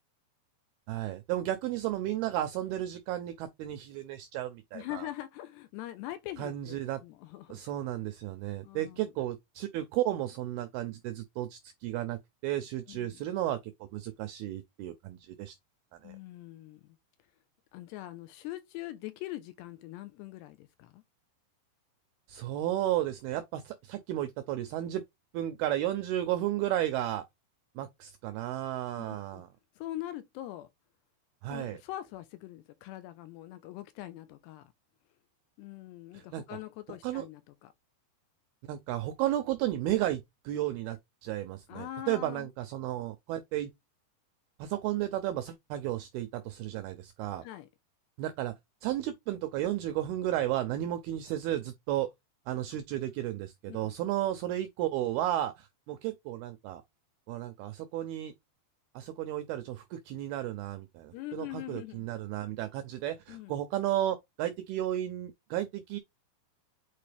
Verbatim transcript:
はい。でも逆にそのみんなが遊んでる時間に勝手に昼寝しちゃうみたいなマイマイペースですね、感じだいつも。そうなんですよね。で、結構中高もそんな感じでずっと落ち着きがなくて、集中すうん。るのは結構難しいっていう感じでしたうーね。ん。あ、じゃあ、あの、集中できる時間って何分ぐらいですか？そうですね、やっぱささっきも言った通り、さんじゅっぷんからよんじゅうごふんぐらいがマックスかうん、な。そうなると、なんかはい。そわそわしてくるんですよ。体がもうなんか動きたいなとか、うん、なんかなんか他のことをしたい他のなとか。なんか他のことに目が行くようになっちゃいますね。例えばなあんかその、こうやっていパソコンで例えば作業していたとするじゃないですあ、か。はい。だからさんじゅっぷんとかよんじゅうごふんぐらいは何も気にせず、ずっとあの集中できるんですけど、うん。その、それ以降は、もう結構なんか、わ、なんかあそこにあそこに置いてあるちょ服気になるなみたいな、うん、ふ服のふんふんふんふん。角度気になるなみたいな感じで、こううん。他の外的要因外的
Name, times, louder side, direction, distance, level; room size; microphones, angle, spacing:
voice 1, 0.9-5.1 6.4-7.0 7.5-13.6 13.9-15.5 16.0-16.2 22.3-25.0 25.3-27.2 27.8-29.5 31.4-31.8 36.1-36.4 37.0-37.3 38.7-43.7 44.6-47.4 48.2-48.5 48.8-52.1 52.5-56.8 57.3-58.3 58.9-66.0, right 13 dB, 85° right, 2.2 m, -33 dB
voice 2, 4.7-7.6 8.6-9.1 12.9-13.2 16.0-17.0 17.7-21.0 29.0-29.4 29.8-30.7 31.5-34.7 35.6-37.7 41.7-42.5 47.4-47.7 53.7-54.0 61.1-62.1 63.3-63.6, left 15 dB, 85° left, 2.6 m, -43 dB
8.4 x 4.5 x 3.4 m
omnidirectional pair, 5.2 m